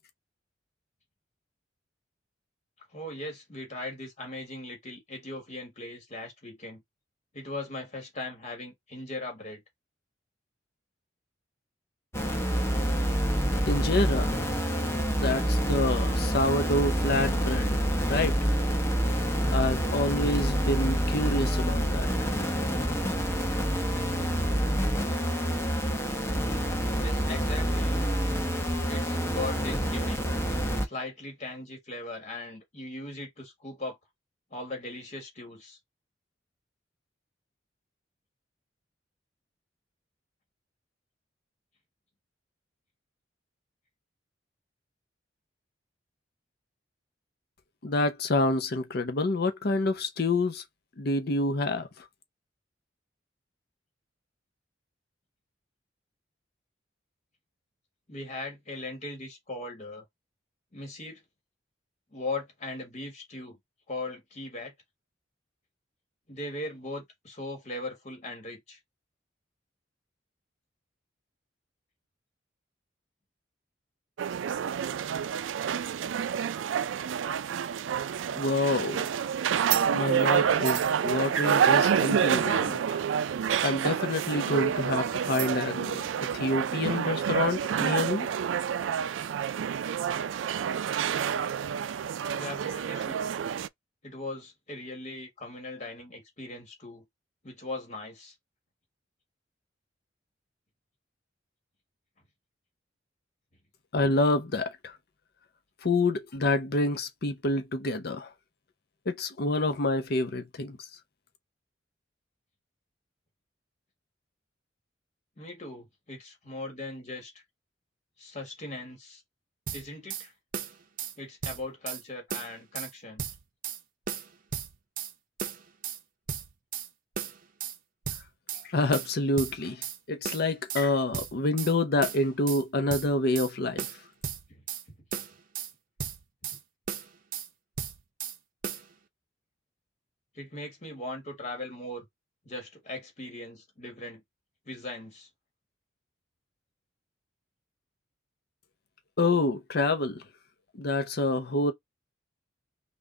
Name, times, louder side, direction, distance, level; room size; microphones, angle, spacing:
voice 1, 2.9-6.8 7.3-9.6 27.0-28.0 28.9-30.4 30.8-34.0 34.5-35.8 58.1-60.0 60.7-61.2 62.1-63.6 63.9-64.7 66.3-68.8 92.3-93.2 94.0-97.0 97.4-98.3 115.4-117.3 118.2-119.2 119.7-120.3 121.2-123.3 134.5-134.6 140.3-142.0 142.4-144.2 144.6-145.3, left 2 dB, 40° left, 1.5 m, -39 dB
sound 1, 12.1-30.8, equal, 15° left, 0.8 m, -27 dB
voice 2, 13.7-14.4 15.1-17.8 18.1-18.4 19.5-22.1 47.8-50.6 51.0-51.9 78.4-79.2 79.9-82.8 83.6-88.3 103.9-105.0 105.8-108.3 109.1-110.8 128.6-129.8 130.1-133.8 149.2-150.2 150.8-151.7, left 2 dB, 55° left, 0.7 m, -27 dB
sound 2, 74.2-93.7, right 8 dB, 80° right, 0.3 m, -28 dB
sound 3, 119.7-120.3 120.5-121.1 121.4-122.0 122.3-122.9 123.2-123.8 124.1-125.1 125.4-126.0 126.3-126.9 127.2-127.8 128.1-128.6 128.9-130.0 130.2-130.9 131.1-131.7 132.0-132.6 132.9-133.5 133.8-134.8 135.1-135.7 136.0-136.6 136.9-137.5 137.8-138.4 138.6-138.9, right 7 dB, 50° right, 0.6 m, -35 dB
3.5 x 2.5 x 3.7 m
head